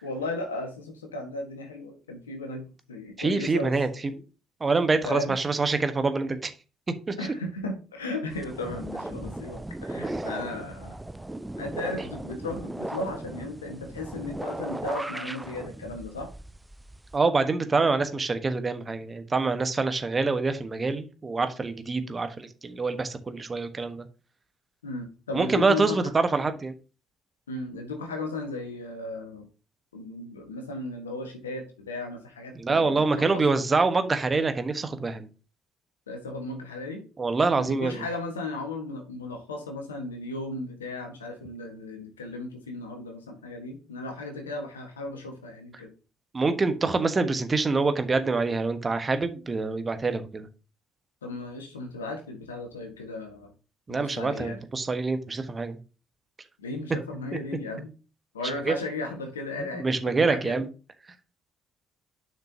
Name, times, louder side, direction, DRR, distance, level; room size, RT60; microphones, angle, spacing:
voice 1, 0.0-3.7 5.0-5.3 7.2-11.0 11.6-16.3 24.8-26.1 27.5-29.5 29.9-33.4 36.1-37.0 37.6-45.9 51.2-53.5 53.9-54.6 56.6-57.9 58.3-60.6, left 2 dB, 85° left, 4 dB, 1.6 m, -35 dB
voice 2, 3.2-4.1 4.6-6.5 7.1-7.2 17.1-24.1 25.3-26.7 32.5-35.3 37.2-38.0 46.3-50.5 53.9-55.8 58.6-58.7 59.7-60.7, right 3 dB, 30° right, 9 dB, 1.3 m, -25 dB
sound 1, 8.3-17.2, right 1 dB, 10° right, 0.6 m, -37 dB
10.5 x 5.9 x 2.9 m, 0.33 s
figure-of-eight pair, 50°, 0 cm